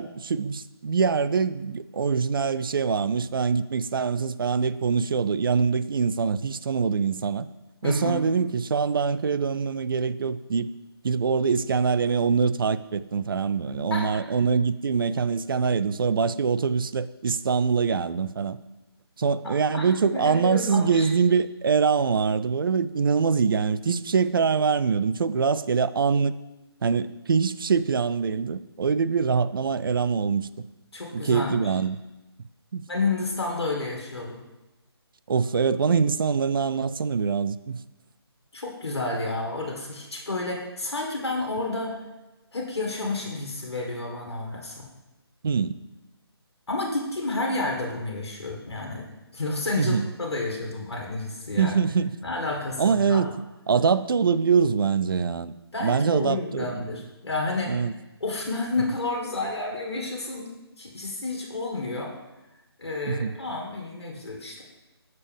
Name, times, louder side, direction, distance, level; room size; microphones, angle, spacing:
voice 1, 0.0-7.4 7.8-10.7 11.0-18.6 19.2-26.3 26.8-30.5 31.1-32.0 32.7-32.8 35.3-37.8 45.4-45.8 49.8-50.1 51.6-52.2 52.8-53.3 53.7-55.5 55.8-56.7 57.7-57.9 63.1-63.3, right 5 dB, 55° right, 0.4 m, -24 dB
voice 2, 7.8-8.2 13.7-14.2 19.4-21.1 30.9-31.7 32.9-34.4 38.5-42.0 42.5-44.9 46.7-49.0 49.3-51.7 52.2-53.3 55.7-57.7 58.2-60.5 60.8-62.1 62.8-64.6, left 2 dB, 70° left, 1.8 m, -30 dB
7.0 x 6.6 x 3.5 m
figure-of-eight pair, 155°, 14 cm